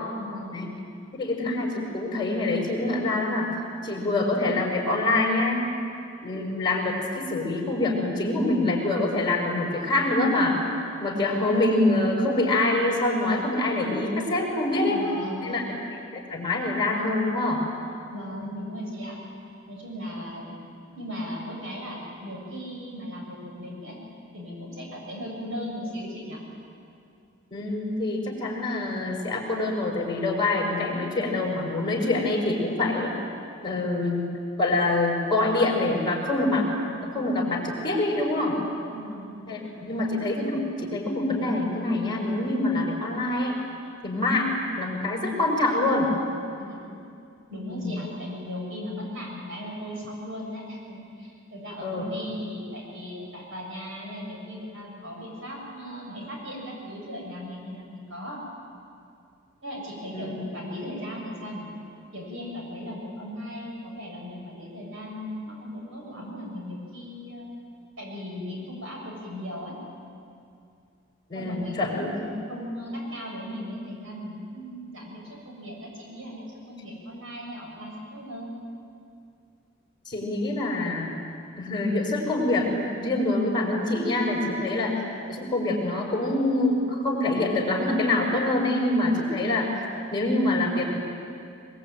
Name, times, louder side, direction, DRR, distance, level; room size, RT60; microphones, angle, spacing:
voice 1, 0.2-0.7 14.9-15.8 18.1-19.2 19.7-20.6 21.0-24.0 24.3-26.4 38.9-39.3 46.6-47.0 47.5-58.4 59.6-61.7 62.1-67.5 68.0-69.8 71.3-72.1 72.5-78.5, equal, 70° right, -1 dB, 7.2 m, -37 dB
voice 2, 1.1-3.5 3.8-5.7 6.2-10.7 11.0-15.0 15.4-15.8 16.1-17.6 27.5-33.1 33.6-34.3 34.6-38.6 39.5-43.6 44.0-46.1 47.7-48.0 51.8-52.1 60.1-60.4 71.3-72.1 80.1-81.1 81.6-85.0 85.3-89.7 90.1-91.0, left 2 dB, 20° left, 0 dB, 5.5 m, -25 dB
22.5 x 22.0 x 9.1 m, 2.5 s
head